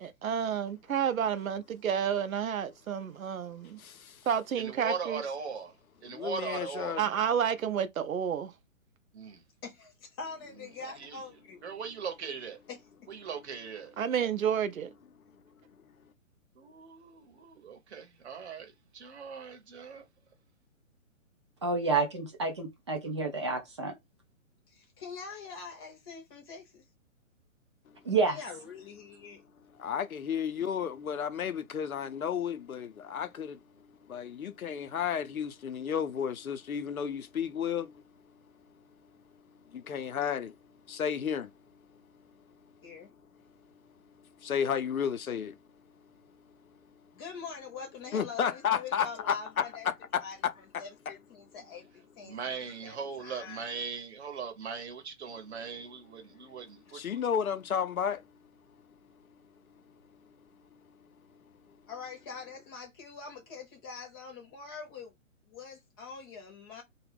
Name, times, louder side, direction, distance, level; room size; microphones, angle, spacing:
voice 1, 0.0-3.8 4.3-5.2 7.0-8.5 14.0-14.9, right 8 dB, 75° right, 0.6 m, -30 dB
voice 2, 3.8-4.2 6.1-7.0 29.8-38.0 39.7-40.5 40.9-41.5 44.4-45.6 48.1-50.8 56.9-58.2, left 8 dB, 90° left, 0.6 m, -32 dB
voice 3, 4.6-5.7 6.0-7.0 9.1-9.4 11.0-11.2 11.6-12.6 13.1-13.9 16.6-20.0 52.2-57.2, right 6 dB, 50° right, 0.9 m, -39 dB
voice 4, 9.6-11.6 12.7-12.8 24.7-26.8 28.3-29.4 39.9-40.1 42.8-43.1 47.1-49.9 50.2-52.5 52.8-53.6 56.9-57.0 61.9-65.1 65.4-66.8, left 5 dB, 20° left, 0.6 m, -44 dB
voice 5, 21.6-23.9 28.0-28.4, right 4 dB, 25° right, 0.4 m, -29 dB
2.2 x 2.0 x 3.3 m
figure-of-eight pair, 130°, 41 cm